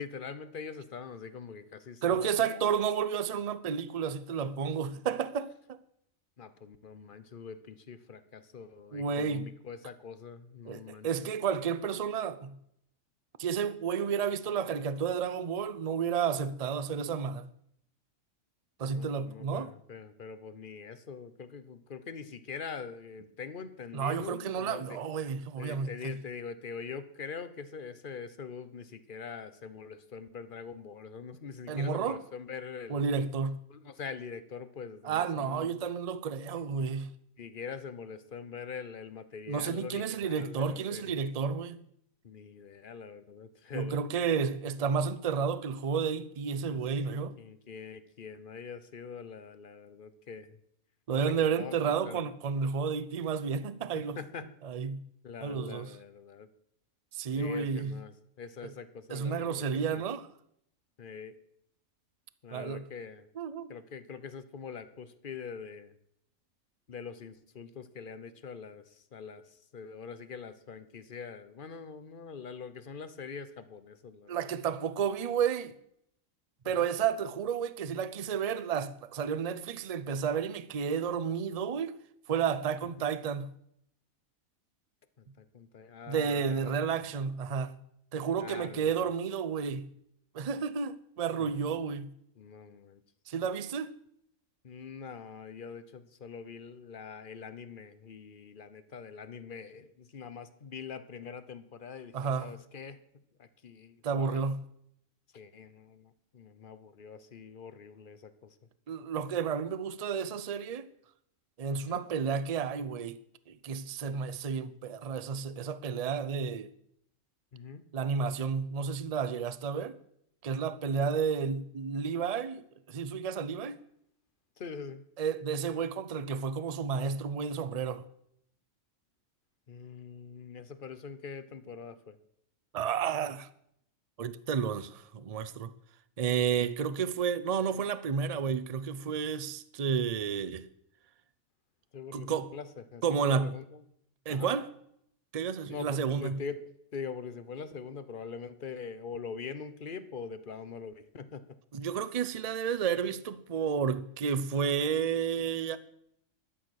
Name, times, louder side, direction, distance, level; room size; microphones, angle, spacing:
voice 1, 0.0-2.7 6.4-11.3 18.9-25.0 25.6-33.1 33.7-35.8 36.7-36.9 37.4-41.2 42.2-44.1 44.8-44.9 46.6-46.8 47.1-50.6 51.1-52.4 53.9-54.5 55.2-56.5 57.4-60.0 61.0-61.3 62.4-63.3 63.7-65.9 66.9-74.4 76.8-76.9 83.0-83.1 85.2-86.9 88.4-88.9 91.4-91.7 92.4-93.0 94.6-103.0 103.4-104.4 105.3-108.6 111.7-112.0 117.5-117.8 124.6-125.1 129.7-132.2 141.9-143.8 144.3-144.5 145.7-146.6 146.9-151.6, left 6 dB, 45° left, 1.0 m, -44 dB
voice 2, 2.0-5.8 8.9-9.5 10.7-12.5 13.4-17.5 18.8-19.7 23.9-26.2 31.7-32.2 32.9-33.6 35.0-37.1 39.5-41.8 43.7-47.3 51.1-54.2 54.6-55.1 55.4-55.9 57.1-57.9 59.1-60.3 62.5-62.8 63.4-63.7 74.3-75.7 76.6-81.9 82.3-83.5 86.1-87.8 88.1-89.9 90.3-92.1 93.3-93.9 102.1-102.5 104.0-104.6 108.9-110.9 111.6-113.2 113.5-116.7 117.9-120.0 120.4-123.8 125.2-128.0 132.7-133.5 134.2-135.7 136.2-140.6 142.1-142.5 143.0-143.5 144.3-144.7 145.3-146.4 151.7-155.8, right 6 dB, 40° right, 0.6 m, -31 dB
12.5 x 9.3 x 6.4 m
omnidirectional pair, 1.4 m